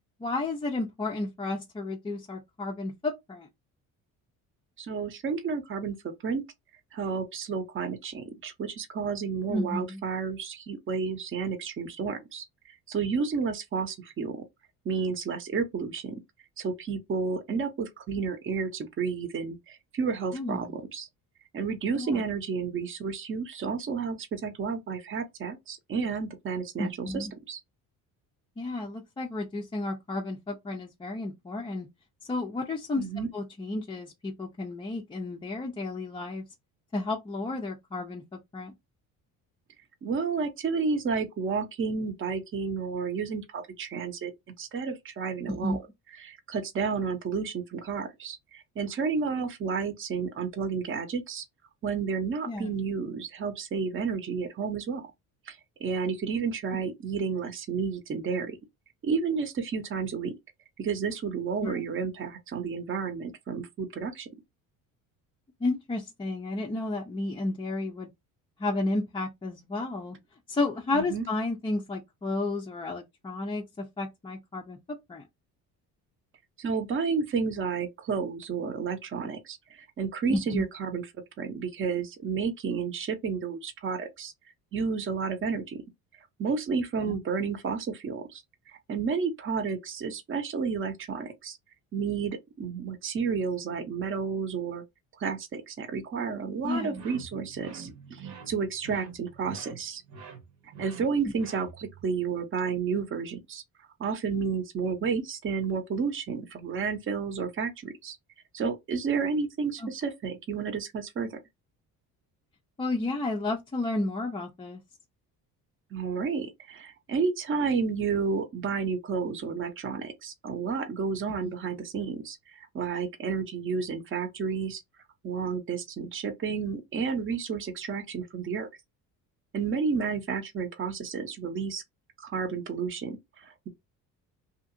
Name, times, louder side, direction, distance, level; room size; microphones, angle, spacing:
voice 1, 0.2-3.5 9.5-10.0 20.3-20.8 22.0-22.2 26.8-27.3 28.6-31.9 32.3-33.1 33.3-36.4 36.9-38.2 38.5-38.7 45.5-45.8 52.5-52.7 61.6-61.8 65.6-68.1 68.6-70.2 70.5-74.8 75.1-75.2 80.3-80.6 87.1-87.2 96.6-97.0 109.8-109.9 112.8-114.8 121.3-121.4, left 2 dB, 15° left, 0.4 m, -32 dB
voice 2, 4.8-6.0 6.2-6.4 6.9-14.4 14.8-16.2 16.6-21.1 21.5-27.6 33.0-33.3 40.0-44.3 44.6-45.8 46.2-51.4 51.8-55.0 55.5-58.5 59.0-60.4 60.8-64.3 70.9-71.2 76.6-81.0 81.4-84.3 84.7-85.8 86.4-88.4 88.7-91.6 91.9-94.8 95.2-100.0 100.8-103.6 104.0-108.2 108.5-111.3 115.9-124.8 125.2-128.7 129.5-131.8 132.2-133.7, right 5 dB, 35° right, 0.7 m, -31 dB
sound 1, 96.9-102.0, right 5 dB, 55° right, 1.0 m, -46 dB
2.8 x 2.5 x 2.5 m
cardioid pair, 105°, 35 cm